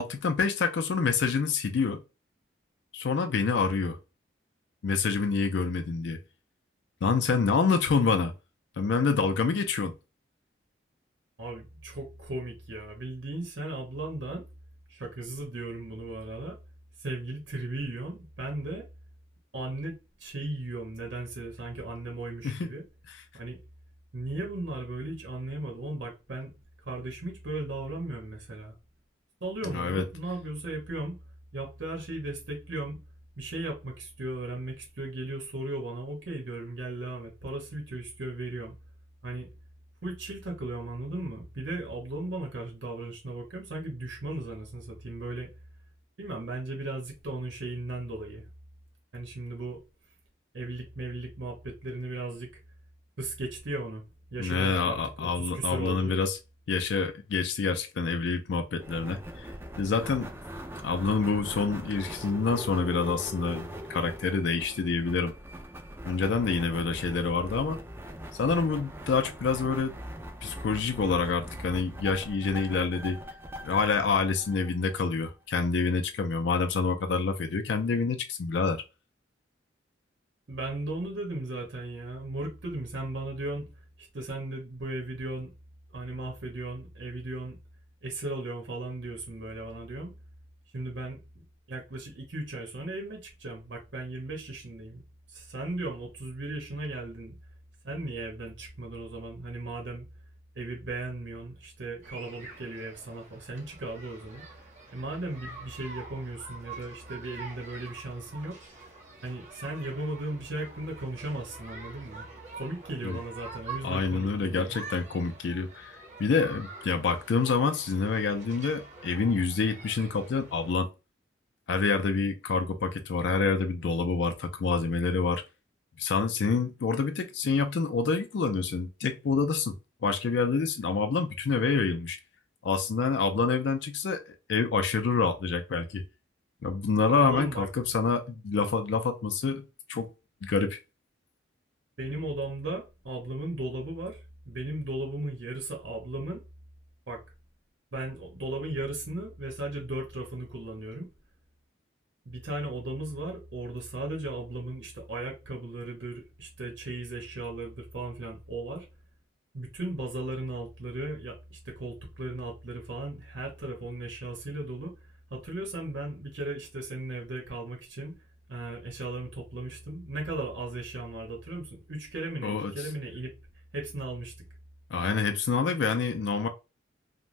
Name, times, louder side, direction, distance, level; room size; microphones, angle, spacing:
voice 1, 0.0-2.0 2.9-4.0 4.8-6.2 7.0-8.3 8.8-9.9 22.4-22.7 29.7-30.0 54.4-56.4 56.7-59.5 59.8-60.3 60.8-65.3 66.0-67.8 68.4-69.9 70.4-73.2 73.6-78.8 113.0-113.2 113.8-120.9 121.7-125.4 126.0-129.7 130.0-132.2 132.6-134.2 134.5-136.0 136.6-140.1 140.4-140.8 172.4-172.7 174.9-176.5, left 4 dB, 70° left, 0.4 m, -27 dB
voice 2, 11.4-14.5 14.9-16.6 17.0-18.9 19.5-22.8 23.3-23.6 24.1-26.5 26.8-28.7 29.4-31.2 31.5-33.0 33.4-38.7 39.2-39.5 40.0-45.5 46.2-48.4 49.1-49.8 50.5-52.5 53.2-54.0 54.3-56.1 80.5-83.7 84.0-85.5 85.9-87.6 88.0-90.1 90.7-91.4 91.7-95.0 95.3-97.4 97.8-100.1 100.5-104.4 104.9-108.6 109.2-112.3 112.5-114.7 137.2-137.7 142.0-144.2 144.5-146.4 147.1-147.2 147.9-151.1 152.3-158.9 159.5-164.9 165.3-168.1 168.5-173.3 173.7-174.3, right 2 dB, 80° right, 0.8 m, -36 dB
sound 1, 58.8-75.3, equal, 15° right, 0.4 m, -42 dB
sound 2, 102.0-120.8, right 4 dB, 40° right, 0.9 m, -46 dB
2.5 x 2.2 x 3.1 m
head